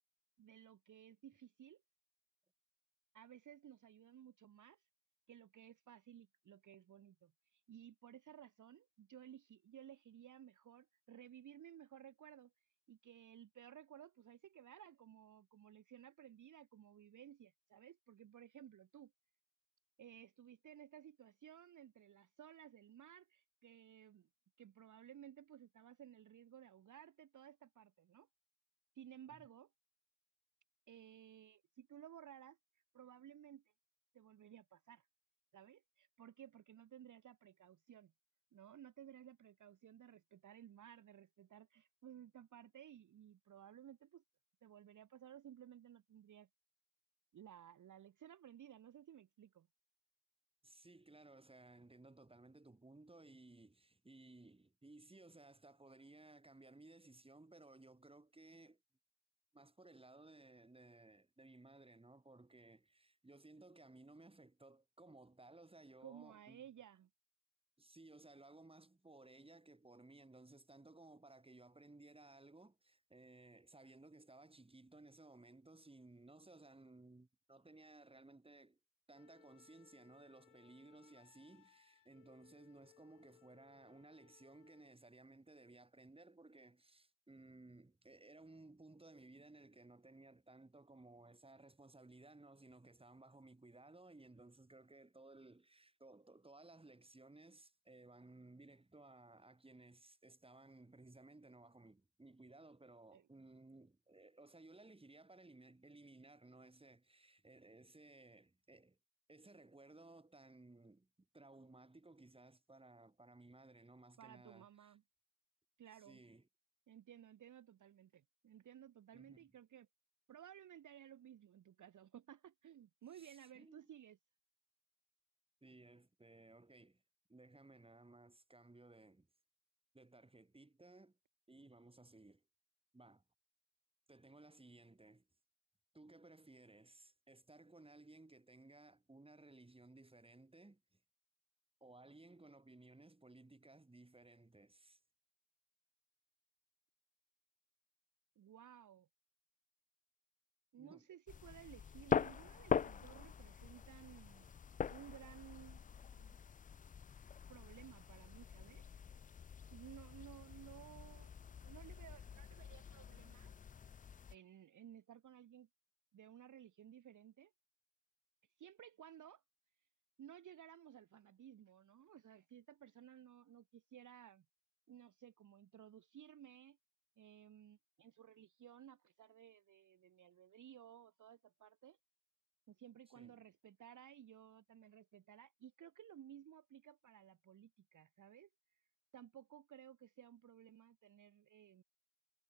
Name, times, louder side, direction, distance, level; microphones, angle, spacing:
voice 1, 0.4-1.8 3.1-4.8 5.3-12.5 12.9-19.1 20.0-24.3 24.6-28.3 28.9-29.7 30.9-32.6 32.9-33.6 34.1-35.1 35.5-38.1 38.5-44.2 44.6-46.5 47.3-49.7 66.0-67.1 103.1-103.3 114.2-115.0 115.8-116.2 116.9-119.9 120.3-124.2 148.4-149.1 150.7-154.5 154.9-156.4 157.5-158.8 159.7-163.5 164.3-165.7 166.1-167.5 168.6-169.4 170.2-174.4 174.9-176.8 177.2-182.0 182.7-188.5 189.1-191.8, right 10 dB, 50° right, 1.4 m, -57 dB
voice 2, 50.6-58.8 59.5-66.6 67.8-78.8 79.1-109.0 109.3-111.1 111.3-115.0 115.9-116.5 119.1-119.5 123.1-123.8 125.6-127.0 127.3-129.3 129.9-131.2 131.5-132.4 132.9-133.2 134.1-135.3 135.9-141.0 141.8-145.0 150.8-151.1 183.1-183.4, right 2 dB, 15° right, 2.8 m, -60 dB
Wind instrument woodwind instrument, 79.1-85.0, left 17 dB, 90° left, 2.9 m, -69 dB
sound 1, 151.3-164.4, left 7 dB, 20° left, 0.4 m, -44 dB
hypercardioid pair, 50°, 39 cm